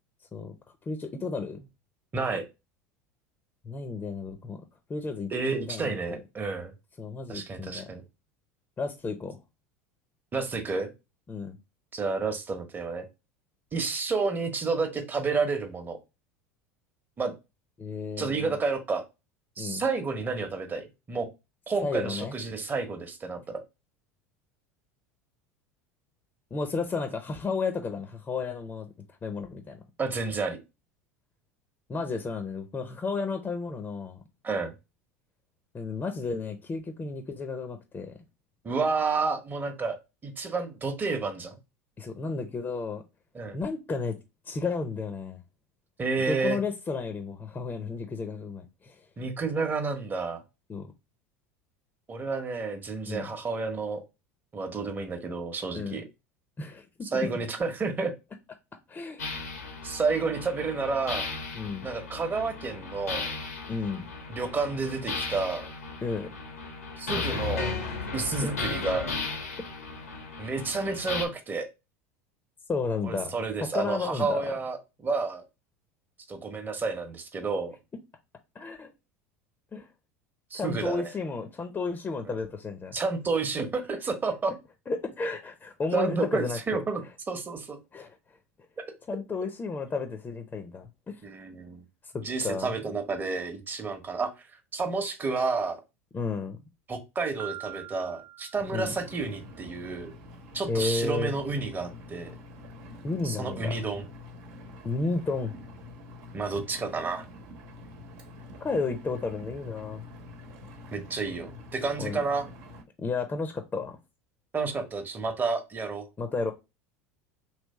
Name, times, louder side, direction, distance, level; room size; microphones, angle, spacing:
voice 1, 0.9-1.7 3.6-5.9 7.0-7.9 8.8-9.4 11.3-11.6 17.8-18.6 19.6-19.8 21.8-22.4 26.5-28.9 29.2-29.8 31.9-34.2 35.7-38.2 42.0-43.0 43.5-44.2 44.5-45.4 46.3-49.0 50.7-50.9 53.1-53.3 55.7-56.0 56.6-57.1 58.9-59.2 61.5-61.9 63.7-64.1 66.0-66.3 72.7-73.3 73.6-74.5 78.5-78.9 79.7-79.9 80.5-83.0 84.9-86.8 87.9-88.2 89.1-91.2 92.1-92.8 96.1-96.6 98.7-98.9 100.7-101.3 103.0-103.7 104.8-105.5 108.6-110.0 112.0-112.2 113.0-114.0 116.2-116.5, left 4 dB, 25° left, 0.7 m, -32 dB
voice 2, 2.1-2.4 5.3-6.7 7.3-8.0 10.3-10.9 11.9-13.1 13.7-16.0 17.2-17.3 18.2-19.0 19.6-21.3 21.7-23.6 30.0-30.6 34.4-34.7 38.6-40.0 40.2-41.6 43.3-43.6 46.0-46.6 49.2-50.4 52.1-54.0 54.5-56.0 57.1-58.1 59.8-61.3 61.8-63.3 64.3-65.6 67.0-67.7 68.1-69.2 70.4-71.7 73.0-75.4 76.3-77.8 80.5-81.1 82.3-82.4 82.9-84.5 85.9-87.0 87.3-87.8 91.2-91.8 92.2-95.8 96.9-100.1 100.5-102.4 103.2-104.1 106.3-107.2 110.9-112.5 114.5-116.1, right 4 dB, 25° right, 1.0 m, -30 dB
sound 1, 59.2-71.3, left 4 dB, 90° left, 1.2 m, -35 dB
Piano, 97.4-99.3, right 14 dB, 40° right, 0.5 m, -43 dB
Engine, 98.6-112.8, left 1 dB, 65° right, 1.1 m, -46 dB
3.3 x 3.0 x 4.1 m
hypercardioid pair, 85°, 8 cm